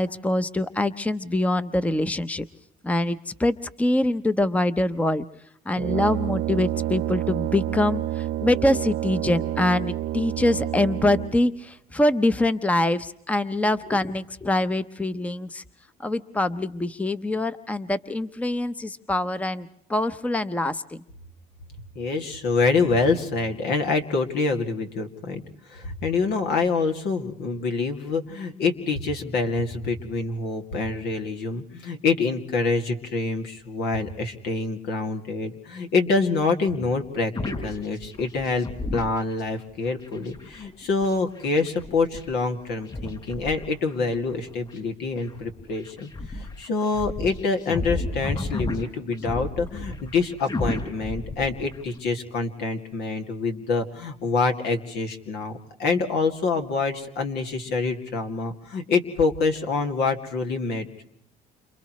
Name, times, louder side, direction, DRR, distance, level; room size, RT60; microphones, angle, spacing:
voice 1, 0.0-2.4 2.8-5.2 5.7-15.6 16.0-20.8, left 1 dB, 10° left, 13 dB, 0.8 m, -24 dB
Brass instrument, 5.8-11.5, right 13 dB, 80° right, 0.9 m, -28 dB
voice 2, 21.9-25.4 25.7-38.7 38.9-46.1 46.3-61.0, left 4 dB, 80° left, 6 dB, 2.5 m, -26 dB
sound 1, 37.3-39.4 39.9-44.8 45.2-52.0, left 2 dB, 30° left, 5.4 m, -33 dB
30.0 x 27.5 x 3.2 m, 0.73 s
cardioid pair, 110°, 17 cm